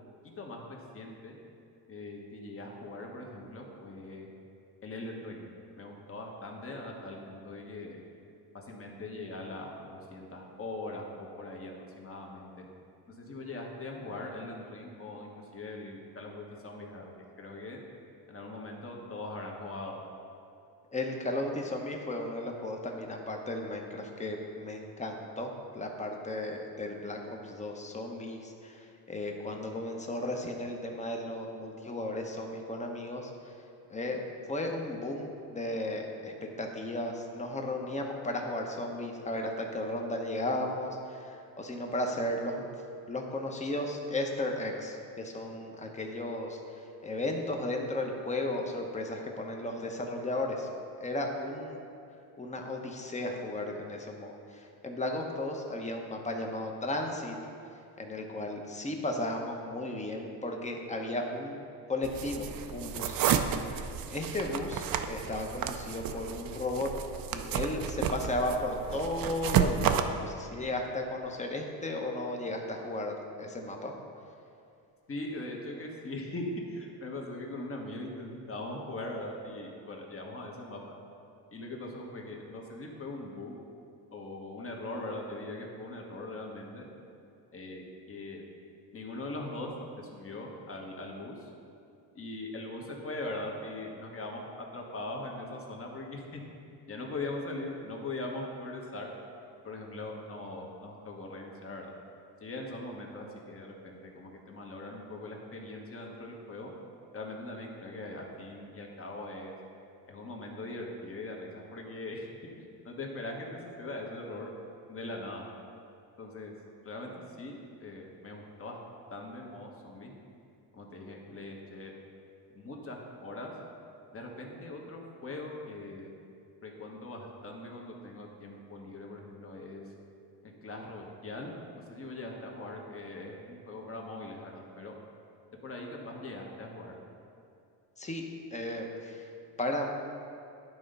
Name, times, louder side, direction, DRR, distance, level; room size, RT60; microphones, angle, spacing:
voice 1, 0.2-1.3 1.9-4.3 4.8-5.5 5.7-8.0 8.5-12.7 13.1-17.1 17.4-17.8 18.3-20.0 75.1-80.9 81.5-83.5 84.1-86.9 87.5-88.4 88.9-89.7 90.0-91.5 92.1-96.4 96.9-99.1 99.6-101.9 102.4-106.7 107.1-109.5 110.1-112.3 112.6-114.5 114.9-115.5 116.2-116.5 116.8-117.1 117.4-118.8 119.1-120.1 120.7-121.9 122.5-123.5 124.1-126.1 126.6-129.8 130.4-135.0 135.6-137.0, left 2 dB, 30° left, 0 dB, 1.4 m, -41 dB
voice 2, 20.9-33.3 33.9-34.2 34.5-42.6 43.1-46.6 47.0-50.7 51.0-51.8 52.4-57.4 58.0-61.6 61.9-63.3 64.1-66.9 67.3-73.9 138.0-138.2 138.5-139.3 139.6-139.9, left 1 dB, 15° left, 2 dB, 1.0 m, -35 dB
sound 1, 62.0-70.0, right 8 dB, 55° right, 0.6 m, -31 dB
11.0 x 3.9 x 5.4 m, 2.5 s
cardioid pair, 100°, 41 cm